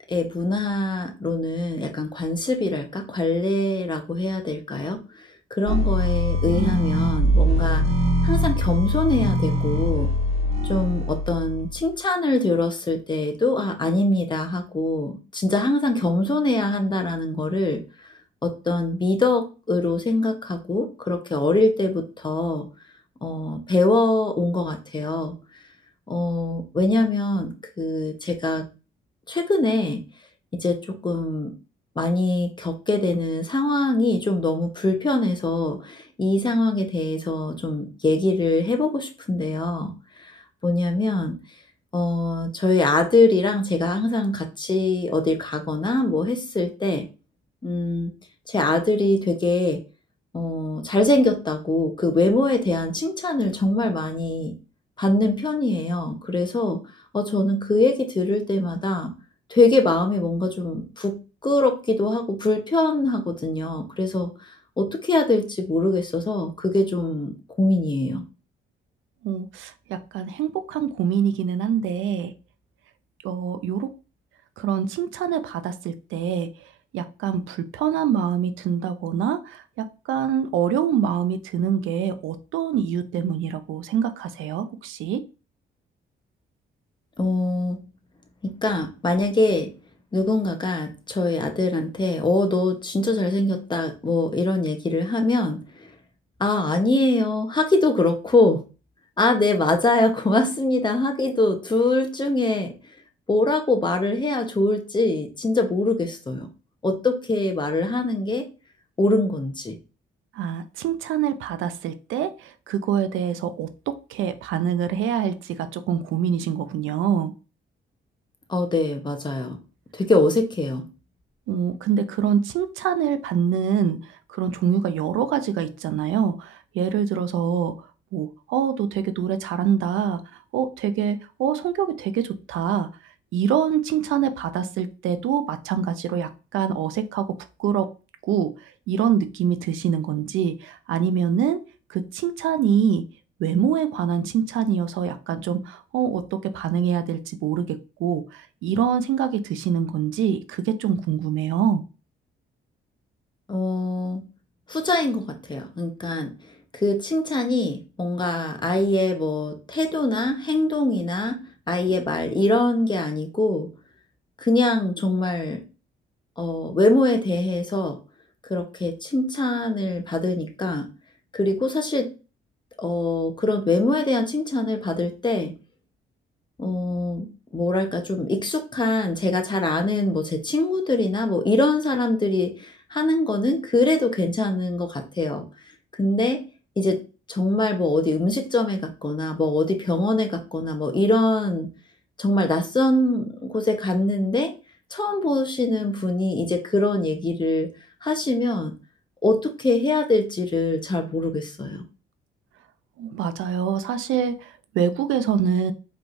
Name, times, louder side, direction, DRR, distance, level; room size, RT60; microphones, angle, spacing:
voice 1, 0.1-7.9 8.2-10.1 10.6-17.8 18.4-22.7 23.2-25.4 26.1-28.7 29.3-30.0 30.5-31.5 32.0-39.9 40.2-41.4 41.9-47.1 47.6-48.1 48.5-49.8 50.3-54.6 55.0-56.8 57.1-59.1 59.5-64.3 64.8-68.2 87.2-87.8 88.4-89.7 90.1-95.9 96.4-98.6 99.2-102.8 103.3-106.5 106.8-108.4 109.0-109.8 118.5-119.6 119.9-120.9 153.5-154.3 154.7-156.3 156.7-163.7 164.4-165.6 166.4-168.0 168.5-170.9 171.3-172.1 172.8-175.5 176.6-185.4 186.0-186.4 186.8-187.0 187.3-191.7 192.2-194.5 194.9-197.7 198.0-198.7 199.2-201.8, left 2 dB, 25° left, 5 dB, 0.9 m, -23 dB
sound 1, 5.7-11.9, equal, 30° right, 1.0 m, -22 dB
voice 2, 69.2-72.3 73.2-73.9 74.6-76.5 76.9-85.2 110.4-117.3 121.5-124.0 124.3-127.7 128.1-130.2 130.5-132.9 133.3-137.3 137.6-137.9 138.2-138.5 138.9-141.6 141.9-143.0 143.4-151.8 203.0-205.7, right 8 dB, 80° right, 12 dB, 0.5 m, -25 dB
4.6 x 3.3 x 2.6 m, 0.31 s
cardioid pair, 90°, 20 cm